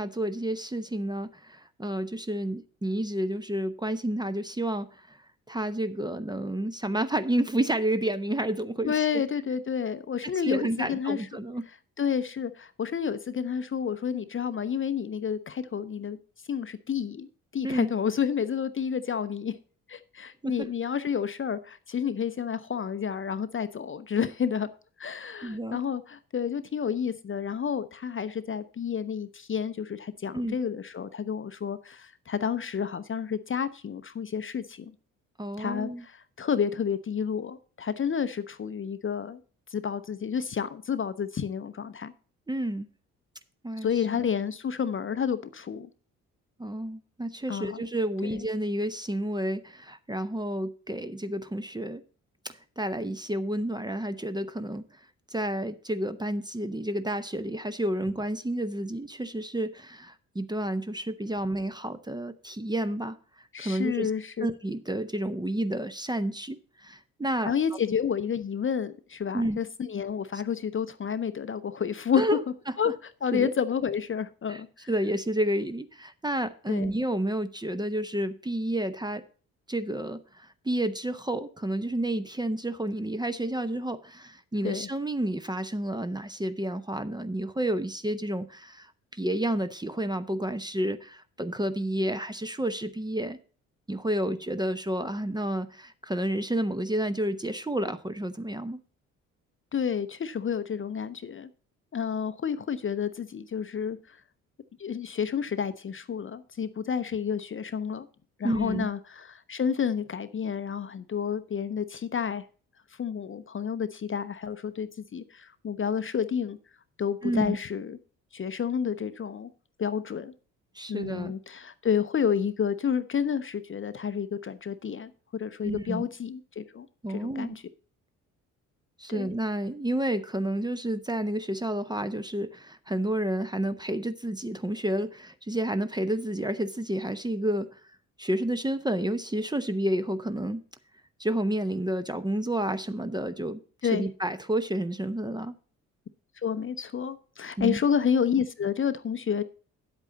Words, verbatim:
他做这些事情呢，呃，就是你你一直就是关心他，就希望他这个能想办法应付一下这个点名还是怎么回事？对对对对，我甚至有一次其实很感跟他说动可能。对，是，我甚至有一次跟他说，我说：“你知道吗？因为你那个开头你的姓是 D，D 开嗯。头，所以每次都第一个叫你。你你要是有事儿，其实你可以先来晃一下儿然后再走之类的。”是的。然后对，就挺有意思的。然后他还是在毕业那一天，就是他讲这嗯。个的时候，他跟我说，他当时好像是家庭出一些事情，他哦。特别特别低落，他真的是处于一个自暴自弃就想自暴自弃那种状态。嗯，哎，所以他是的。连宿舍门儿他都不出。哦，那确实就啊，是无意对。间的一个行为，然后给这个同学带来一些温暖，让他觉得可能在这个班级里、这个大学里还是有人关心着自己，确实是一段就是比较美好的体验吧。可能就是心是是。里的这种无意的善举。那然后也解决我一个疑问，是吧？嗯。这四年我发出去都从来没得到过回复，到是的。底是怎么回事儿？嗯。是的，也是这个原因。那，嗯，你对。有没有觉得就是毕业它这个毕业之后，可能就是那一天之后，你离开学校之后，你的对。生命里发生了哪些变化呢？你会有一些这种别样的体会吗？不管是本科毕业还是硕士毕业，你会有觉得说，啊，那可能人生的某个阶段就是结束了，或者说怎么样吗？对，确实会有这种感觉。呃，会会觉得自己就是呃，学生时代结束了，自己不再是一个学生了。然后嗯。呢，身份改变，然后很多别人的期待，父母、朋友的期待，还有说对自己目标的设定，都不再嗯。是学生的这种标准。是的。嗯，对，会有一个就是真的是觉得它是一个转折点，或者说一个标嗯。记，这种这种感哦。觉。是，对。那因为可能就是在那个学校的话，就是很多人还能陪着自己，同学之间还能陪着自己，而且自己还是一个学生的身份。尤其硕士毕业以后，可能之后面临的找工作啊什么的，就彻底对。摆脱学生身份了。错，没错。诶，嗯。说个很有意思的，这个同学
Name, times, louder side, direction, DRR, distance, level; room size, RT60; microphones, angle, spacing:
voice 1, 0.0-5.2 5.5-9.2 10.2-11.6 17.6-17.9 20.4-20.7 25.4-25.8 30.3-30.6 35.4-36.0 42.5-42.9 43.6-43.9 44.1-44.3 46.6-52.0 52.4-54.8 55.3-64.1 64.4-67.5 69.3-69.6 72.1-72.4 72.8-72.9 73.3-73.5 74.5-74.6 74.9-79.2 79.7-93.4 93.9-98.8 108.4-108.9 117.2-117.6 120.7-121.3 125.6-126.1 127.0-127.6 129.0-137.8 138.2-140.6 141.2-143.6 143.9-145.6 147.6-147.8, right 1 dB, 10° right, 12 dB, 0.8 m, -30 dB
voice 2, 8.8-11.3 12.0-16.2 16.5-17.3 17.5-19.6 19.9-24.7 25.0-34.9 35.6-39.4 39.7-42.1 43.8-45.9 47.5-47.8 48.2-48.5 63.5-64.5 67.5-72.2 72.8-72.9 73.2-74.9 76.7-76.9 84.6-84.9 99.7-101.5 101.9-104.2 104.8-108.1 108.4-112.4 112.9-116.6 117.0-118.0 118.3-119.5 119.8-120.3 120.9-127.5 129.1-129.3 143.8-144.0 146.4-149.4, left 7 dB, 30° left, 12 dB, 0.7 m, -30 dB
9.7 x 8.2 x 3.9 m, 0.40 s
hypercardioid pair, 45°, 41 cm